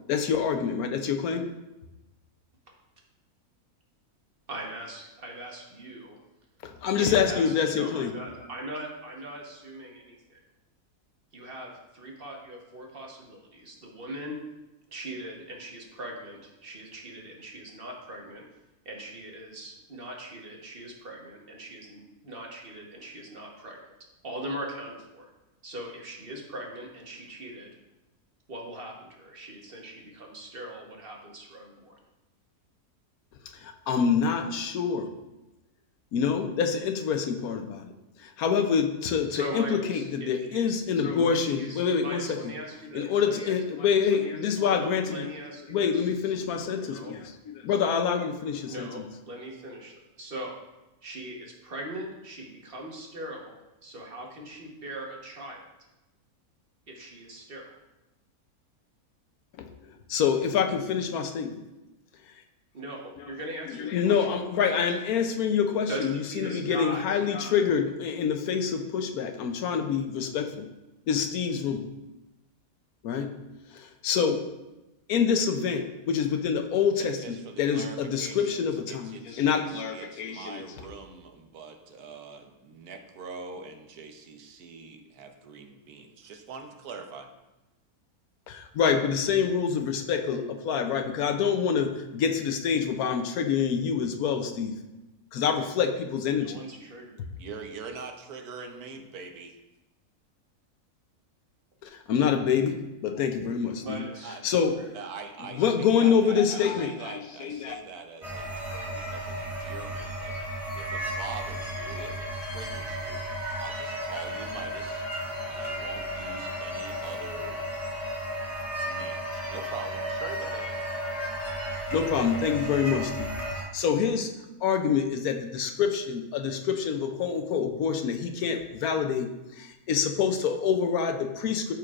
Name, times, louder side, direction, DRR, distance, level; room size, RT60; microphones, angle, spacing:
voice 1, 0.1-1.5 6.6-8.1 33.5-35.1 36.1-37.9 38.2-42.4 42.9-45.3 45.7-49.1 60.1-61.6 63.7-70.6 71.1-71.9 73.0-73.3 73.7-74.5 75.1-80.6 88.5-94.7 95.3-96.6 101.8-104.0 104.4-104.8 105.5-107.8 121.9-124.3 124.6-129.3 129.6-131.7, left 7 dB, 75° left, 6 dB, 1.2 m, -26 dB
voice 2, 4.5-6.2 7.0-10.4 11.3-14.4 14.9-18.4 18.8-23.8 24.2-25.3 25.6-27.7 28.5-31.9 39.3-40.8 41.4-46.1 46.7-47.1 48.7-50.6 51.0-53.5 53.8-55.6 56.9-57.7 62.7-64.3 65.9-67.2 96.4-97.3 103.8-104.3 104.7-104.9, right 1 dB, 40° right, 0 dB, 1.3 m, -40 dB
voice 3, 77.0-87.3 97.4-99.6 104.2-104.4 104.9-110.4 110.7-113.2 113.5-115.0 115.5-117.6 118.9-120.7, right 5 dB, 80° right, 5 dB, 1.3 m, -43 dB
sound 1, 108.2-123.6, equal, 20° right, 2.5 m, -34 dB
13.0 x 4.6 x 2.4 m, 1.0 s
omnidirectional pair, 1.6 m